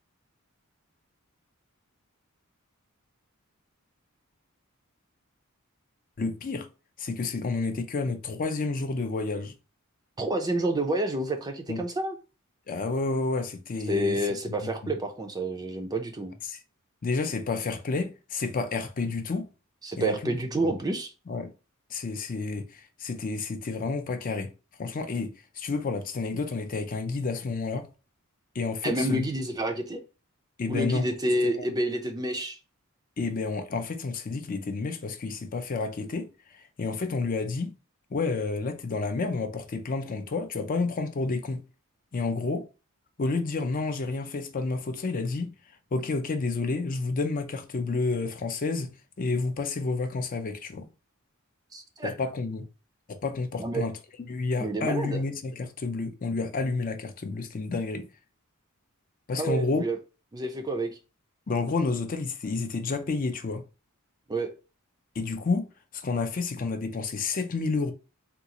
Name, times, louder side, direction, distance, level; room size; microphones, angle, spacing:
voice 1, 6.2-6.7 7.0-9.5 11.7-11.8 12.7-14.2 14.6-15.0 16.5-16.6 17.0-19.5 20.0-20.3 20.6-20.7 21.3-21.5 21.9-24.5 24.8-27.9 28.5-29.3 30.6-31.1 31.4-31.5 33.2-37.7 38.1-41.6 42.1-42.7 43.2-45.5 45.9-48.9 49.2-50.9 52.0-52.7 53.1-53.9 54.3-58.1 59.3-59.8 61.5-63.6 65.2-65.7 65.9-67.9, left 3 dB, 40° left, 0.4 m, -30 dB
voice 2, 10.2-12.2 13.9-16.3 19.8-21.1 28.8-30.0 30.7-32.6 51.7-52.1 53.6-53.8 54.6-55.2 59.4-60.0 60.3-61.0 64.3-64.5, right 1 dB, 15° right, 0.4 m, -29 dB
3.7 x 2.4 x 2.9 m
head